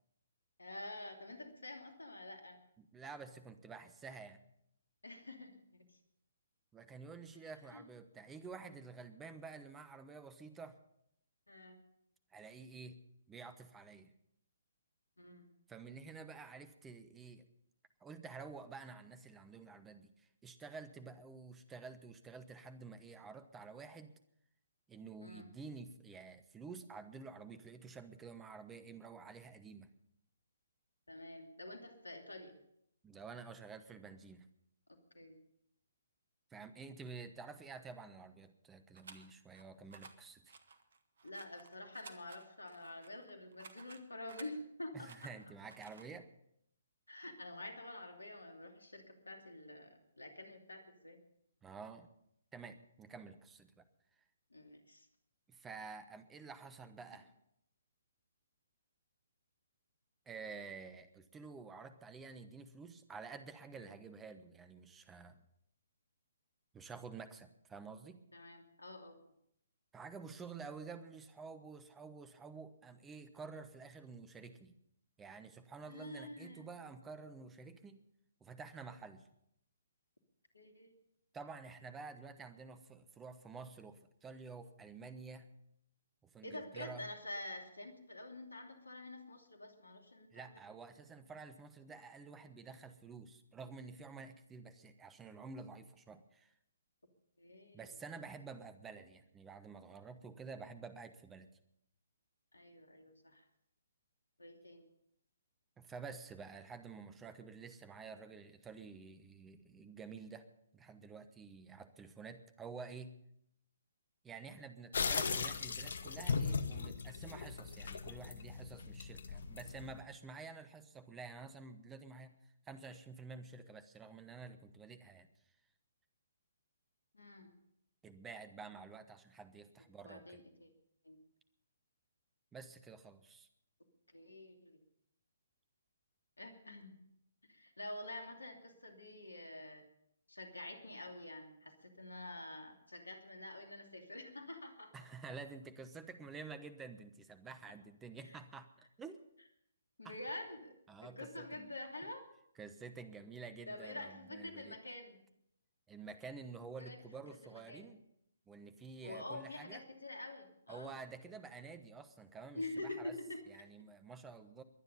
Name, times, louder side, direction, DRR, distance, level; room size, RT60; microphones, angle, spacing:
voice 1, 0.6-2.6 5.0-5.8 7.7-7.8 11.5-11.8 15.2-15.5 25.2-25.5 31.1-32.5 35.1-35.4 41.2-45.3 47.1-51.2 54.5-55.1 63.8-63.9 68.3-69.1 75.9-76.6 80.5-80.9 86.4-90.5 97.4-97.9 102.5-103.4 104.4-104.8 127.1-127.5 130.0-130.7 131.0-131.2 134.1-134.8 136.4-136.9 137.5-139.8 140.3-144.9 148.2-148.4 150.0-150.7 151.0-152.2 153.7-155.2 156.8-157.0 157.3-157.9 159.0-160.9 162.5-163.4, left 1 dB, 80° left, 5 dB, 2.7 m, -47 dB
voice 2, 2.8-4.4 6.7-10.8 12.3-13.0 13.3-14.1 15.7-17.5 18.0-24.2 24.9-29.9 33.0-34.5 36.5-40.5 44.9-46.3 51.6-52.1 52.5-53.9 55.5-57.3 60.3-65.4 66.7-68.2 69.9-74.7 75.2-78.0 78.4-79.3 81.3-85.5 86.2-87.1 90.3-96.5 97.7-101.5 105.8-110.5 110.7-113.2 114.2-125.3 128.0-130.4 132.5-133.5 144.9-149.2 150.0-150.2 150.9-151.7 152.6-154.8 155.9-158.0 158.5-159.8 160.7-163.2 163.5-164.6, right 4 dB, 10° right, 12 dB, 1.2 m, -50 dB
sound 1, 38.9-39.6 39.9-40.1 40.5-44.5 45.0-46.1, right 5 dB, 60° right, 1.5 m, -57 dB
sound 2, 114.9-120.0, left 5 dB, 60° left, 1.2 m, -38 dB
22.5 x 9.6 x 5.6 m, 0.75 s
figure-of-eight pair, 130°, 0 cm